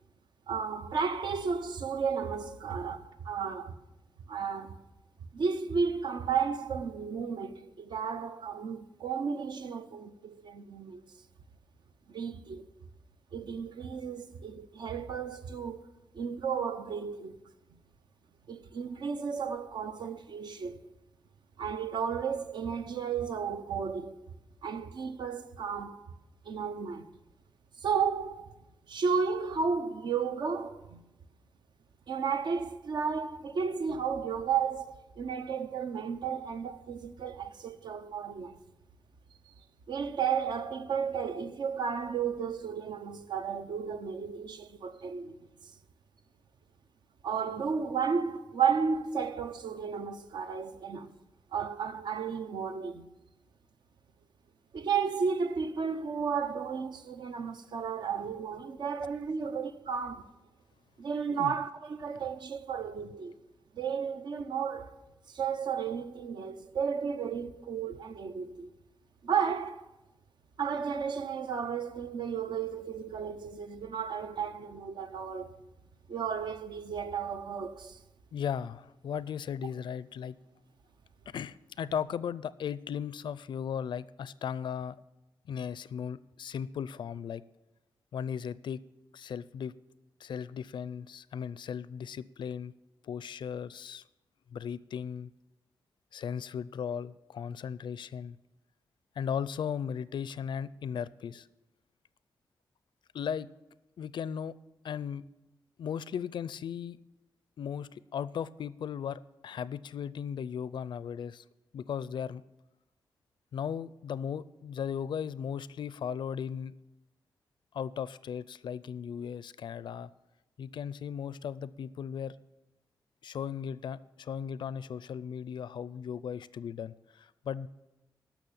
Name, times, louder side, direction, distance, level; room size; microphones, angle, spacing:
voice 1, 0.5-3.8 4.3-4.8 5.3-11.0 12.1-12.7 13.3-15.9 16.1-17.4 17.7-17.8 18.5-20.8 21.6-24.3 24.6-26.1 26.4-27.1 27.8-31.0 32.1-38.6 39.5-39.6 39.9-45.7 47.2-51.2 51.5-53.1 54.7-60.3 61.0-63.3 63.7-64.9 65.3-68.7 69.2-69.9 70.6-75.6 76.1-78.0, right 6 dB, 70° right, 0.8 m, -33 dB
voice 2, 78.3-80.4 81.3-85.0 85.5-87.4 88.1-88.8 89.1-89.7 90.2-92.7 93.0-94.0 94.5-95.3 96.1-98.4 99.2-101.5 103.1-103.5 104.0-104.5 104.8-105.2 105.8-107.0 107.6-111.4 111.7-112.4 113.5-116.7 117.7-120.1 120.6-122.3 123.2-127.7, left 8 dB, 75° left, 0.4 m, -36 dB
13.0 x 6.0 x 8.7 m
wide cardioid pair, 145°, 8 cm